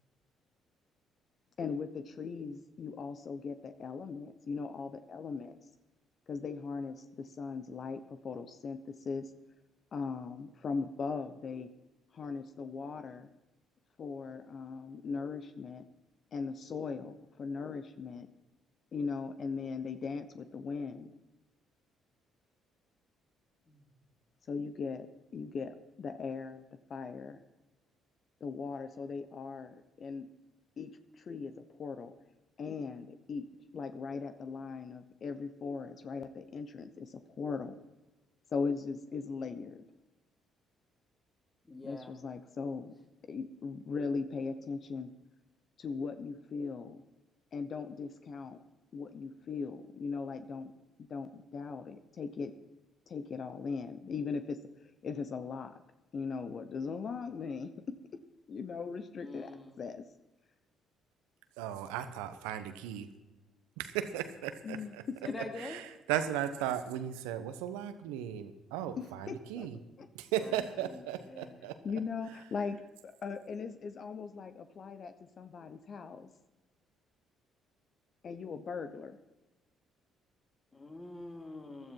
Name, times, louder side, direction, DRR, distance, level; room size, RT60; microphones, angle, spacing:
voice 1, 1.6-5.5 6.3-9.3 9.9-11.7 12.1-13.3 14.0-15.9 16.3-18.3 18.9-21.1 24.5-25.1 25.3-26.6 26.9-27.4 28.4-30.3 30.8-32.1 32.6-33.5 33.7-37.8 38.5-39.8 41.8-42.9 43.3-45.1 45.8-47.0 47.5-48.6 48.9-50.7 51.0-52.5 53.1-54.6 55.0-55.7 56.1-58.2 58.5-59.5 59.8-60.0 64.6-65.4 69.0-69.7 70.0-70.1 71.8-76.3 78.2-79.2, left 5 dB, 50° left, 10 dB, 0.9 m, -39 dB
voice 2, 41.7-42.2 59.2-59.8 65.2-65.8 70.4-71.6 80.7-81.9, left 2 dB, 30° left, 4 dB, 2.7 m, -46 dB
voice 3, 61.6-63.1 63.8-65.0 65.6-69.8 70.1-71.8, right 11 dB, 80° right, 10 dB, 1.0 m, -36 dB
16.0 x 12.0 x 4.6 m, 1.0 s
hypercardioid pair, 50°, 0 cm